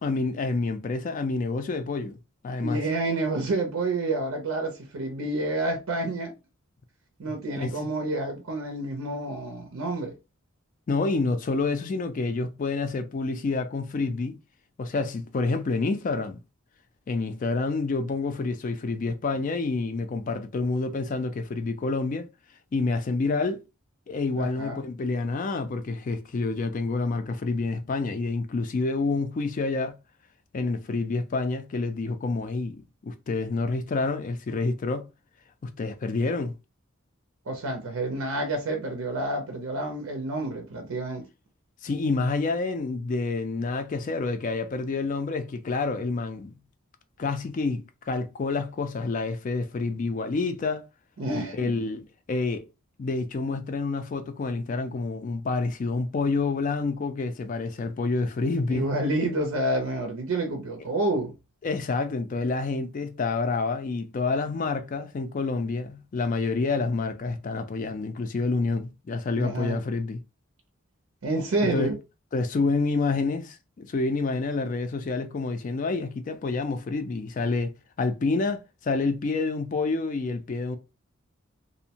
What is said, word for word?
a mi, a mi empresa, a mi negocio de pollo, además. Llega mi negocio de pollo y ahora, claro, si Frisbee llega a España, no tiene Es, cómo llegar con el mismo nombre. no, y no solo eso, sino que ellos pueden hacer publicidad con Frisbee. O sea, si, por ejemplo, en Instagram. En Instagram yo pongo Fri- soy Frisbee España y me comparte todo el mundo pensando que es Frisbee Colombia y me hacen viral e igual no me Ajá. pueden pelear nada porque es que yo ya tengo la marca Frisbee en España y de- inclusive hubo un juicio allá en el Frisbee España que les dijo como, hey, ustedes no registraron, él sí registró, ustedes perdieron. O sea, entonces nada que hacer, perdió la, perdió la, el nombre prácticamente. Sí, y más allá de, de nada que hacer o de que haya perdido el nombre, es que claro, el man casi que calcó las cosas, la F de Frisbee igualita. El, eh, de hecho, muestran una foto con el Instagram como un parecido a un pollo blanco que se parece al pollo de Frisbee. Igualito, o sea, mejor dicho, le copió todo. Exacto, entonces la gente está brava y todas las marcas en Colombia, la mayoría de las marcas están apoyando, inclusive el Unión ya salió a apoyar a Ajá. Frisbee. ¿En Entonces, serio? entonces suben imágenes, suben imágenes a las redes sociales como diciendo, ay, aquí te apoyamos, Frisbee. Y sale Alpina, sale el pie de un pollo y el pie de un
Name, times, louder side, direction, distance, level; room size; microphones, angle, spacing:
voice 1, 0.0-2.2 2.4-2.8 7.6-7.7 10.9-14.4 14.8-16.4 17.1-22.3 22.7-23.6 24.1-29.9 30.5-35.1 35.6-36.5 41.8-46.5 47.2-50.8 51.5-52.6 53.0-58.9 61.6-70.2 71.6-71.9 72.3-77.7 78.0-80.8, left 3 dB, 40° left, 0.3 m, -28 dB
voice 2, 2.6-6.3 7.2-10.1 24.4-24.8 37.5-41.3 51.2-51.7 58.7-61.3 69.4-69.8 71.2-72.0, right 2 dB, 80° right, 0.6 m, -29 dB
2.6 x 2.1 x 2.8 m
head